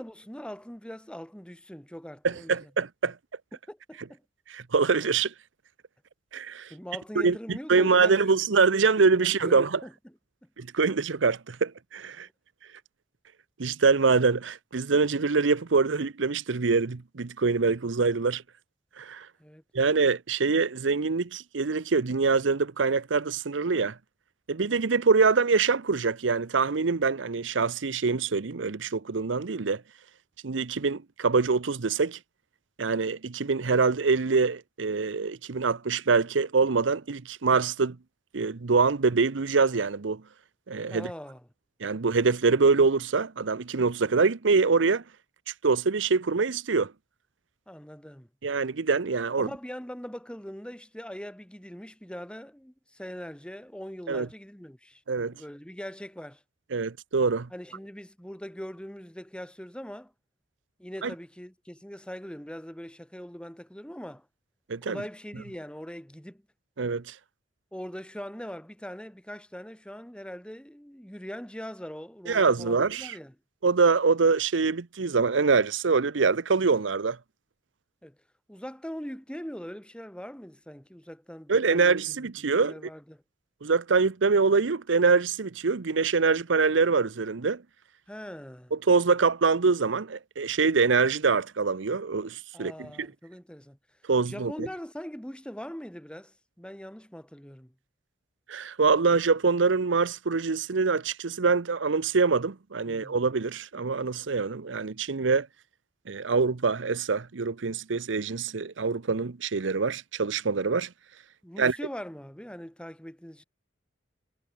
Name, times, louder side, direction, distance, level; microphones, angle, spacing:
voice 1, 0.0-2.7 3.7-4.2 6.7-8.3 8.6-10.1 10.4-10.5 12.1-12.3 19.4-19.6 40.9-41.5 47.7-48.3 49.4-56.4 57.5-60.1 60.8-64.3 64.8-66.4 67.7-73.3 78.0-78.2 78.5-82.3 82.6-83.2 88.1-88.7 92.5-93.8 94.3-97.7 102.9-103.2 111.4-113.4, equal, 5° left, 2.8 m, -41 dB
voice 2, 2.2-3.1 4.5-5.3 6.3-6.7 7.1-9.8 10.6-12.3 13.6-18.4 19.0-19.3 19.7-24.0 24.5-29.8 30.4-32.2 32.8-38.0 38.3-40.2 40.7-41.1 41.8-45.0 45.6-46.9 48.4-49.5 54.1-54.3 55.1-55.3 56.7-57.5 61.0-61.1 64.7-65.0 66.8-67.1 72.3-73.2 73.6-77.2 81.5-82.7 83.6-87.6 88.7-93.1 94.1-94.7 98.5-105.5 106.1-110.9 111.6-111.8, right 4 dB, 85° right, 0.7 m, -24 dB
head